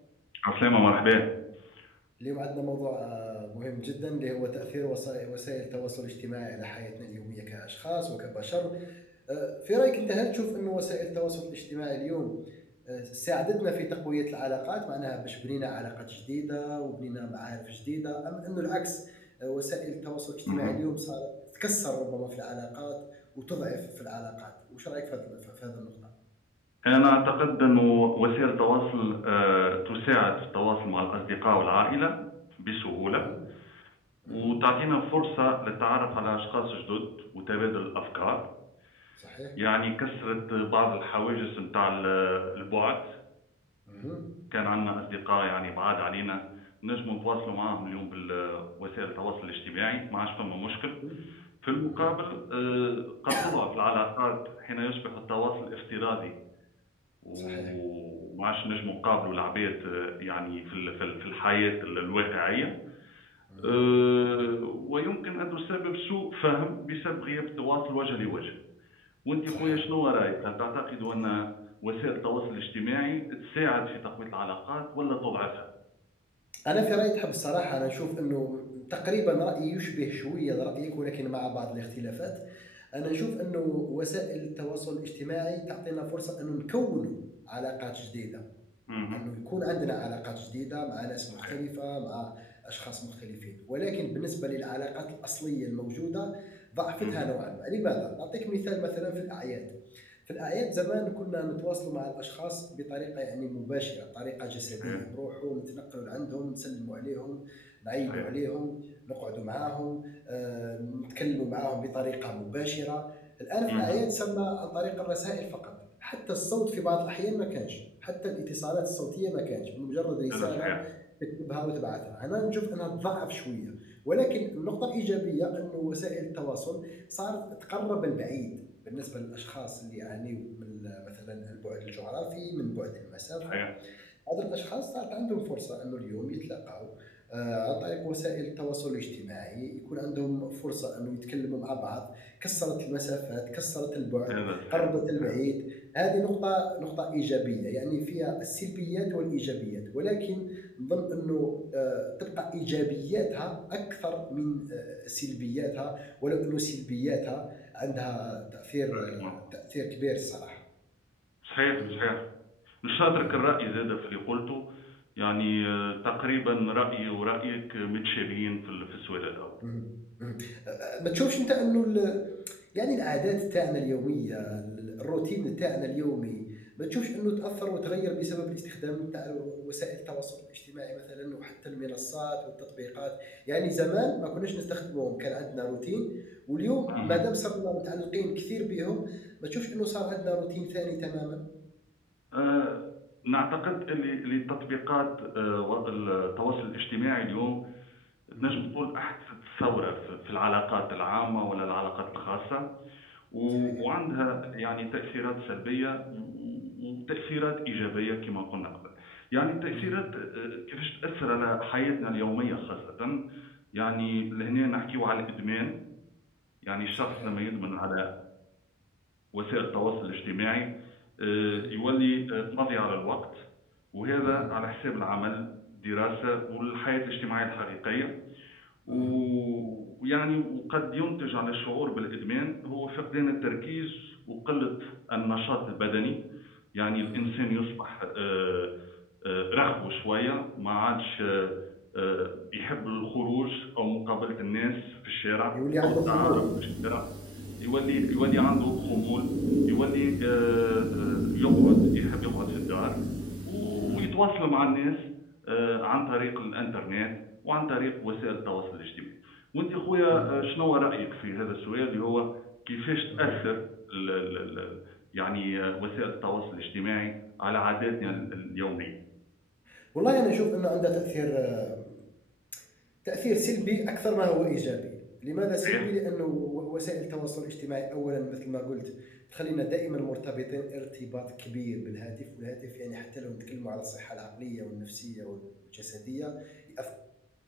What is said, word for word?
عسلامة مرحبا. اليوم عندنا موضوع آه، مهم جدا اللي هو تأثير وسائل وسائل التواصل الاجتماعي على حياتنا اليومية كأشخاص وكبشر. آه، في رأيك أنت هل تشوف أنه وسائل التواصل الاجتماعي اليوم آه، ساعدتنا في تقوية العلاقات، معناها باش بنينا علاقات جديدة وبنينا معارف جديدة، أم أنه العكس آه، وسائل التواصل الاجتماعي اهم. اليوم صارت تكسر ربما في العلاقات وتضعف في العلاقات؟ وش رأيك في هذا في هذه النقطة؟ أنا أعتقد أنه وسائل التواصل آه، تساعد في التواصل مع الأصدقاء والعائلة بسهولة، مهم. مهم. وتعطينا فرصة للتعرف على أشخاص جدد وتبادل الأفكار. صحيح. يعني كسرت بعض الحواجز متاع البعد. مهم. كان عندنا أصدقاء يعني بعاد علينا نجموا نتواصلوا معاهم اليوم بالوسائل التواصل الاجتماعي، ما عادش فما مشكل. في المقابل آه، قد تضعف العلاقات حين يصبح التواصل افتراضي، صحيح. وما عادش نجموا نقابلوا العباد آه، يعني في ال- في ال- في الحياة ال- الواقعية. مهم. آه، ويمكن أن تسبب سوء فهم بسبب غياب التواصل وجه لوجه. وانت خويا صحيح. شنو رايك؟ هل تعتقد ان وسائل التواصل الاجتماعي تساعد في تقوية العلاقات ولا تضعفها؟ أنا في رأيي تحب الصراحة، أنا أشوف إنه تقريبا رأيي يشبه شوية لرأيك ولكن مع بعض الاختلافات. أنا أشوف إنه وسائل التواصل الاجتماعي تعطينا فرصة إنه نكون علاقات جديدة، إنه مهم. يكون عندنا علاقات جديدة مع ناس صحيح. مختلفة، مع أشخاص مختلفين، ولكن بالنسبة للعلاقات الأصلية الموجودة ضعفتها مهم. نوعا ما. لماذا؟ نعطيك مثال مثلا في الأعياد. في الأعياد زمان كنا نتواصلوا مع الأشخاص بطريقة يعني مباشرة، طريقة جسدية، صحيح. نروحوا نتنقلوا لعندهم، نسلموا عليهم، نعيدوا صحيح. عليهم، نقعدوا معاهم، آه، نتكلموا معاهم بطريقة مباشرة. الآن في الأعياد مهم. صرنا عن طريق الرسائل فقط، حتى الصوت في بعض الأحيان ما كانش، حتى الاتصالات الصوتية ما كانش، بمجرد هذا رسالة صحيح. تكتبها وتبعثها. أنا نشوف أنها تضعف شوية، ولكن النقطة الإيجابية أنه وسائل التواصل صارت تقرب البعيد بالنسبة للأشخاص اللي يعانيوا من ال- مثلا البعد الجغرافي، من بعد المسافة. صحيح. هذا الأشخاص صارت عندهم فرصة أنه اليوم يتلاقوا آه، عن طريق وسائل التواصل الاجتماعي، يكون عندهم فرصة أنه يتكلموا مع بعض، كسرت المسافات، كسرت البعد، هذا صحيح. قربت صحيح. البعيد. هذه نقطة نقطة إيجابية، يعني فيها السلبيات والإيجابيات، ولكن نظن أنه آه، تبقى إيجابياتها أكثر من آه، سلبياتها، ولو أنه سلبياتها عندها تأثير آه، تأثير كبير الصراحة. صحيح. صحيح. نشاطرك الرأي زاد في اللي قلته، يعني آه، تقريبا رأيي ورأيك متشابهين في ال- في السؤال الأول. مم. مم. أه، ما تشوفش انت انه ال- يعني العادات تاعنا اليوميه، ال- الروتين تاعنا اليومي، ما تشوفش انه تاثر وتغير بسبب الاستخدام تاع وسائل التواصل الاجتماعي مثلا، وحتى المنصات والتطبيقات؟ يعني زمان ما كناش نستخدموهم، كان عندنا روتين، واليوم ما دام مهم. صرنا متعلقين كثير بهم، ما تشوفش انه صار عندنا روتين ثاني تماما؟ آه، نعتقد اللي اللي التطبيقات آه، التواصل الاجتماعي اليوم تنجم تقول أحدثت ثورة في في العلاقات العامة ولا العلاقات الخاصة، و- صحيح. وعندها يعني تأثيرات سلبية و- وتأثيرات إيجابية كما قلنا قبل. يعني التأثيرات مم. آه، كيفاش تأثر على حياتنا اليومية خاصة. يعني لهنا نحكيو على الإدمان. يعني الشخص لما صحيح. يدمن على وسائل التواصل الاجتماعي آه، مم. يولي آه، مضيع على الوقت، وهذا مم. على حساب العمل، دراسة والحياة الاجتماعية الحقيقية. مم. و- ويعني وقد ينتج عن الشعور بالإدمان هو فقدان التركيز وقلة النشاط البدني. يعني مم. الإنسان يصبح آه، آه، رغبه شوية، ما عادش آه، آه، يحب الخروج أو مقابلة الناس في الشارع يولي أو عنده التعارف في خمول. الشارع. يولي يولي عنده خمول، يولي آه، آه، يقعد يحب يقعد في الدار و- مم. ويتواصل مع الناس آه، عن طريق الانترنت وعن طريق وسائل التواصل الاجتماعي. وانت خويا مم. آه، شنو رايك في هذا السؤال اللي هو كيفاش مم. تاثر ال ال ال يعني آه، وسائل التواصل الاجتماعي على عاداتنا ال- اليوميه؟ والله أنا أشوف أنه عندها تأثير آه، تأثير سلبي أكثر ما هو إيجابي. لماذا سلبي؟ صحيح. لأنه و- وسائل التواصل الاجتماعي أولا مثل ما قلت تخلينا دائما مرتبطين ارتباط كبير بالهاتف، والهاتف يعني حتى لو نتكلموا على الصحة العقلية والنفسية والجسدية يأثر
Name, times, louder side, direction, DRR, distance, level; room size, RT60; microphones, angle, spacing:
voice 1, 0.4-1.2 1.8-1.9 20.5-20.7 26.8-32.2 32.6-33.2 33.7-33.8 34.3-37.1 37.3-38.4 39.6-43.2 44.5-46.4 46.8-50.9 51.3-56.3 57.2-62.7 63.1-63.2 63.6-68.5 69.3-71.5 71.8-75.6 88.9-89.2 91.4-91.6 97.0-97.1 104.8-105.0 108.1-108.3 113.7-114.0 120.3-120.8 133.4-133.7 144.3-144.8 158.9-159.3 161.4-162.2 162.8-164.6 165.2-169.5 186.9-187.2 192.3-192.9 193.2-197.6 198.4-208.7 209.0-215.8 216.7-218.1 219.3-220.7 221.2-223.4 223.9-225.5 225.7-228.1 228.4-228.6 228.9-236.2 236.7-238.7 239.2-241.5 241.9-245.5 245.8-246.4 246.8-247.0 247.6-249.3 249.7-252.9 253.4-255.0 255.5-257.1 257.4-262.3 262.7-263.6 263.9-264.8 265.1-267.1 267.4-268.9 275.6-275.8, left 3 dB, 80° left, 6 dB, 0.9 m, -29 dB
voice 2, 2.2-9.0 9.3-12.3 12.9-21.3 21.6-23.0 23.3-25.9 33.1-33.4 34.2-34.6 39.2-39.6 43.9-44.3 51.0-51.2 51.9-52.1 53.3-53.5 57.3-57.7 63.5-63.9 69.5-69.8 76.6-87.2 87.5-88.4 89.1-99.6 99.9-108.7 109.1-110.0 110.3-115.7 116.0-120.8 121.4-123.7 124.0-128.5 128.9-160.6 161.7-161.9 169.6-169.8 170.2-180.4 180.7-186.1 186.5-191.4 198.3-198.6 203.5-203.8 209.7-209.9 217.0-217.3 221.5-221.8 224.3-224.5 228.9-229.2 237.0-237.3 245.5-246.5 250.1-250.4 253.8-254.1 260.1-260.3 263.1-263.3 268.0-268.2 269.7-272.0 273.0-285.4 285.7-286.9, equal, 10° left, 2 dB, 1.2 m, -33 dB
sound 1, 245.8-254.1, right 1 dB, 25° right, 1.5 m, -28 dB
9.2 x 5.9 x 2.9 m, 0.79 s
head